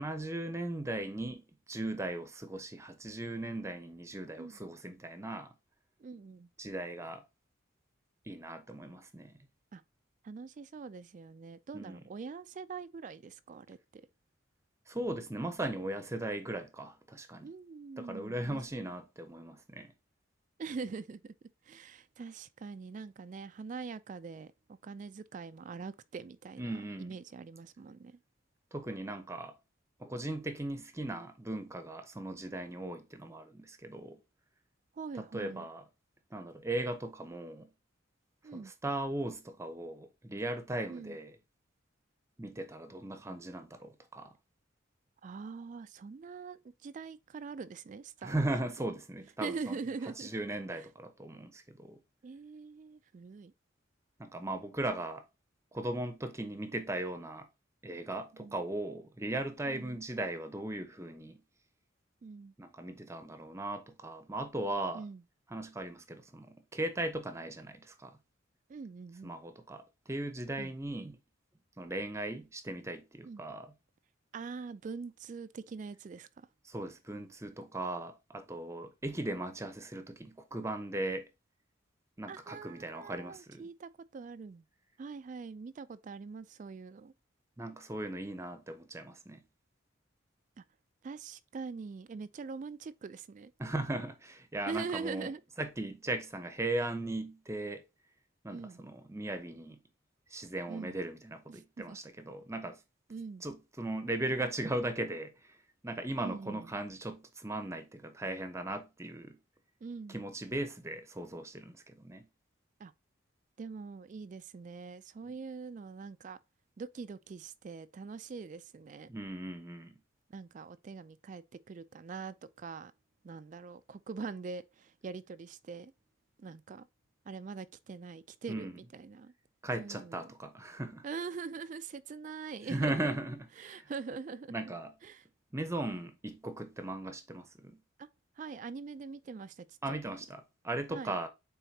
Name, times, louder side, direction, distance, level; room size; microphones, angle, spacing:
voice 1, 0.0-5.5 6.6-7.2 8.3-9.4 11.7-12.0 14.9-17.5 18.0-19.9 26.6-27.2 28.7-29.5 30.0-34.2 35.2-35.8 36.3-37.7 38.5-41.4 42.4-44.3 48.2-49.8 50.2-52.0 54.2-55.2 55.7-57.5 57.8-61.4 62.6-65.0 65.5-68.2 69.2-71.2 71.8-73.7 76.7-81.3 82.2-83.7 87.6-89.4 93.6-95.3 95.6-97.8 98.4-99.8 100.3-102.8 103.4-105.6 105.8-109.4 110.1-112.3 119.1-119.9 128.5-128.7 129.6-131.0 132.7-133.9 134.5-134.9 135.5-137.8 139.8-141.3, right 1 dB, 15° right, 0.7 m, -38 dB
voice 2, 6.0-6.5 9.7-9.8 10.2-14.0 17.4-18.6 20.6-21.3 21.6-26.7 27.0-28.2 34.9-35.7 38.4-38.7 40.9-41.2 45.2-48.5 48.8-48.9 49.4-50.3 50.7-50.9 52.2-53.5 58.4-58.7 59.6-60.0 62.2-62.5 64.9-65.2 68.7-69.4 70.6-70.7 73.2-73.4 74.3-76.5 82.3-84.7 85.0-87.1 90.6-90.7 91.0-93.5 94.7-95.4 98.5-98.8 100.7-101.0 101.5-102.0 103.1-103.4 106.2-106.7 109.8-110.2 112.8-112.9 113.6-116.4 116.8-119.1 120.3-122.9 123.2-125.9 126.4-126.9 127.3-129.3 129.8-130.3 131.0-133.1 133.6-134.5 135.0-135.3 138.0-138.1 138.4-140.0 140.9-141.2, right 5 dB, 40° right, 0.3 m, -43 dB
9.1 x 3.9 x 2.8 m
head